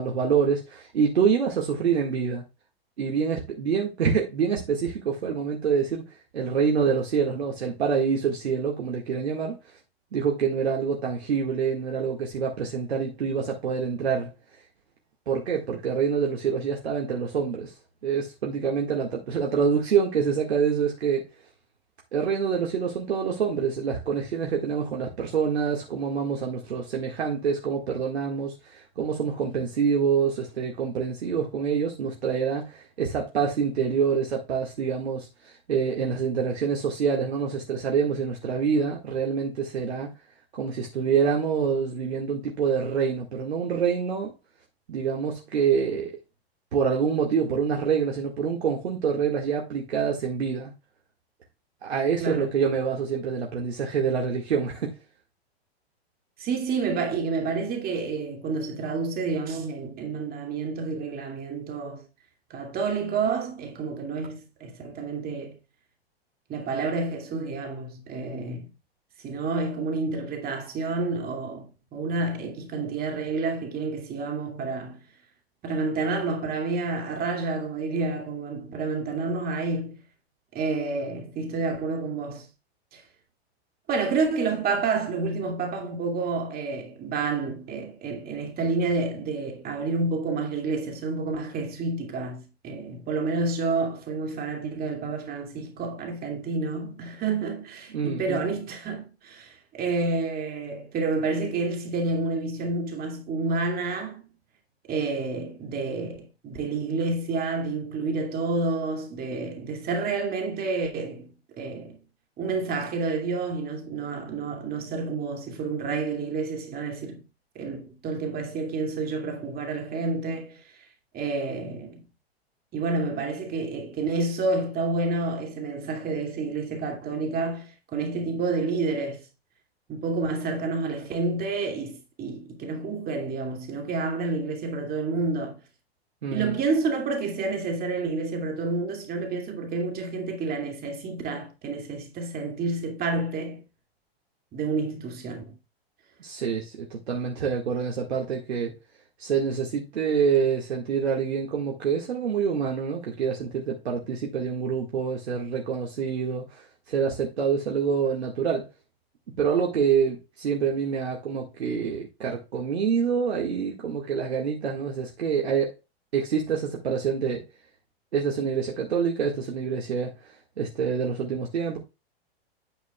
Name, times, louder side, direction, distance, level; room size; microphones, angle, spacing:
voice 1, 0.0-2.4 3.0-6.0 6.3-9.8 10.1-14.3 15.3-17.7 18.0-21.2 22.1-40.1 40.6-44.3 44.9-46.1 46.7-50.7 51.8-55.0 97.9-98.4 136.2-136.6 146.2-148.7 149.2-158.7 159.4-165.7 166.1-167.4 168.1-171.8, right 6 dB, 80° right, 2.0 m, -26 dB
voice 2, 56.4-62.0 62.5-65.6 66.5-68.7 69.2-75.0 75.6-80.0 80.5-82.5 82.9-83.0 83.9-104.2 104.9-111.3 111.6-112.0 112.4-117.2 117.5-120.6 121.1-122.0 122.7-129.2 129.9-135.6 136.3-143.6 144.5-145.5, right 3 dB, 30° right, 2.5 m, -29 dB
10.5 x 9.1 x 2.4 m
hypercardioid pair, 110°, 32 cm